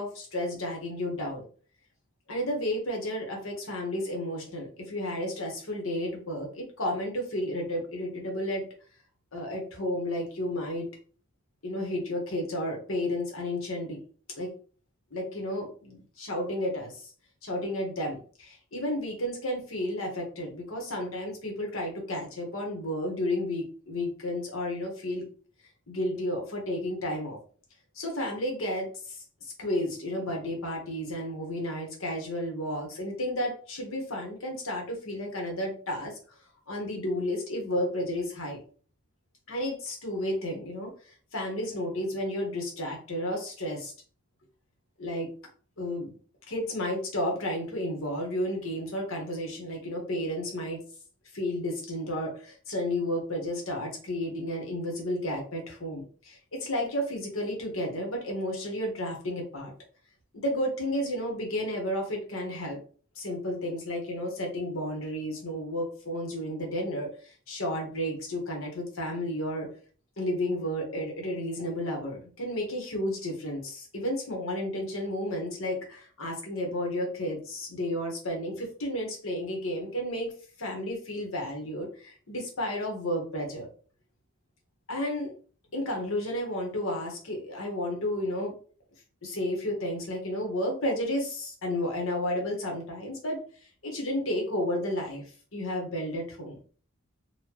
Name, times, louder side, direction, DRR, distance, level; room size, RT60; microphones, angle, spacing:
voice 1, 0.0-1.4 2.3-8.6 9.3-10.9 11.6-14.0 14.4-14.5 15.1-17.1 17.4-25.3 25.9-27.4 27.9-36.4 36.7-38.6 39.5-40.9 41.3-43.9 45.0-45.3 45.8-46.1 46.5-50.8 51.3-59.7 60.4-62.8 63.1-69.7 70.2-83.7 84.9-85.3 85.7-88.5 89.2-93.4 93.8-95.2 95.5-96.7, left 1 dB, 70° left, 1 dB, 1.3 m, -32 dB
4.2 x 2.5 x 3.0 m, 0.42 s
head